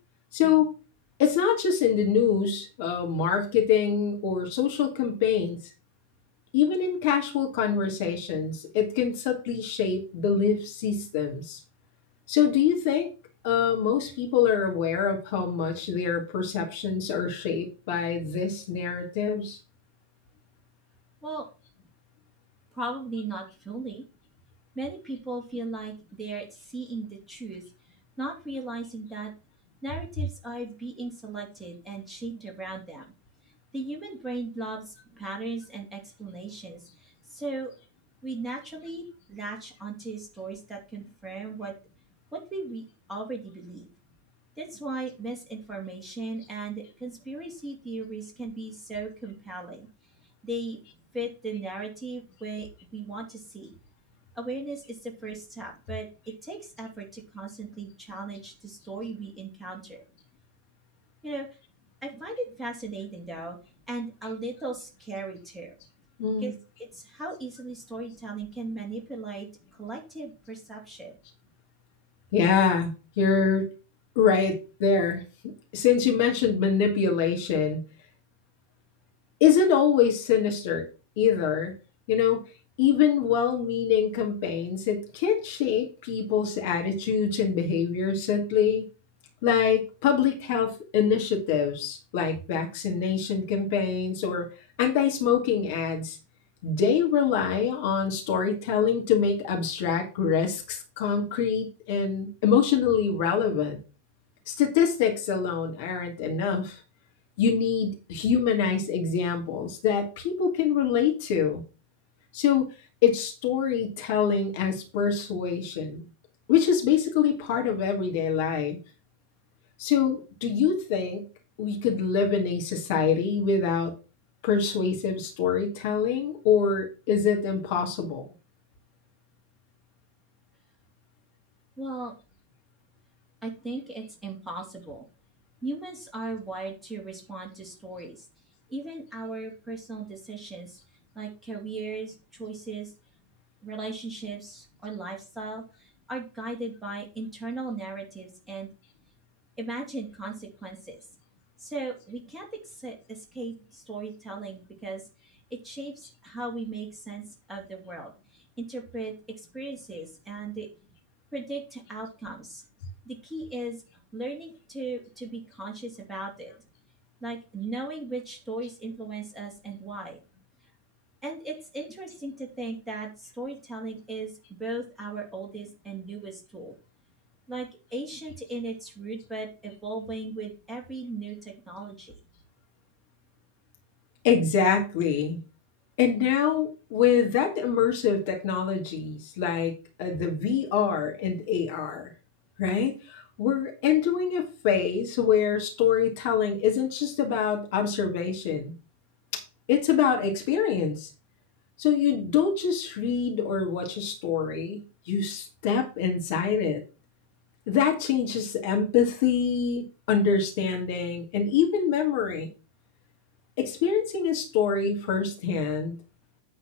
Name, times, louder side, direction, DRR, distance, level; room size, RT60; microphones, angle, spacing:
voice 1, 0.3-0.7 1.2-5.6 6.5-11.6 12.3-13.1 13.4-19.6 66.2-66.6 72.3-73.7 74.2-77.8 79.4-80.9 81.2-81.7 82.1-82.4 82.8-88.9 89.4-94.5 94.8-96.2 96.6-103.8 104.5-106.8 107.4-111.6 112.3-112.7 113.0-116.1 116.5-118.8 119.8-121.3 121.6-123.9 124.4-128.2 184.2-185.4 186.0-189.7 190.0-192.1 192.6-198.7 199.3-199.4 199.7-201.1 201.8-206.8 207.7-212.5 213.6-216.0, left 7 dB, 50° left, 2 dB, 1.9 m, -25 dB
voice 2, 22.7-24.0 24.7-27.6 28.2-29.3 29.8-33.1 33.7-37.7 38.2-41.7 42.3-43.9 44.6-49.9 50.4-50.8 51.1-53.7 54.3-56.1 56.4-60.0 61.2-61.5 62.0-63.6 63.9-65.7 66.4-66.5 66.8-69.5 69.8-71.1 131.8-132.1 133.4-135.0 135.6-138.3 138.7-140.8 141.1-142.9 143.6-148.7 149.6-151.0 151.6-160.7 161.3-162.6 163.0-163.8 164.1-166.5 167.2-170.2 171.2-176.7 177.5-182.1, right 2 dB, 10° right, 0 dB, 2.8 m, -37 dB
9.1 x 3.9 x 6.0 m, 0.32 s
figure-of-eight pair, 90°, 0 cm